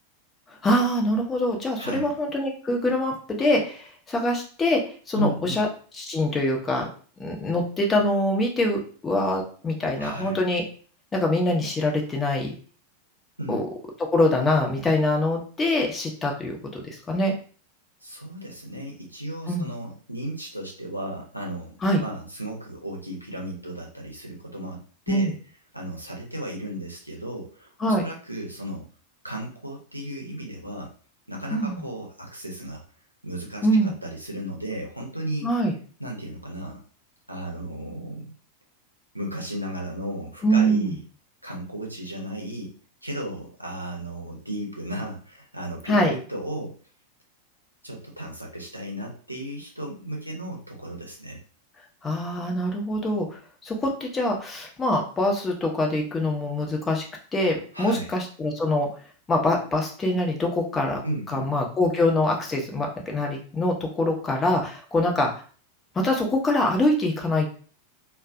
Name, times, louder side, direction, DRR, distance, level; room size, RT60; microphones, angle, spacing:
voice 1, 0.6-4.8 5.1-5.7 6.0-6.8 7.2-10.6 11.1-12.5 13.5-13.7 14.1-17.3 19.5-19.7 21.8-22.0 25.1-25.3 27.8-28.1 31.5-31.8 33.6-33.9 35.4-35.7 40.4-40.9 45.9-46.1 52.0-57.0 57.3-58.9 59.3-61.0 61.3-65.3 65.9-67.5, left 1 dB, 20° left, 1 dB, 0.6 m, -24 dB
voice 2, 1.8-2.1 5.1-5.6 10.0-10.4 13.4-13.6 18.0-21.7 22.0-25.4 25.7-28.9 29.2-30.9 31.3-32.8 33.2-35.5 36.0-36.8 37.3-38.3 39.1-41.0 41.4-42.7 43.0-46.7 47.8-51.4 57.7-58.1 61.0-61.5, right 1 dB, 85° right, 0 dB, 0.6 m, -34 dB
2.5 x 2.1 x 2.3 m, 0.41 s
figure-of-eight pair, 90°, 0 cm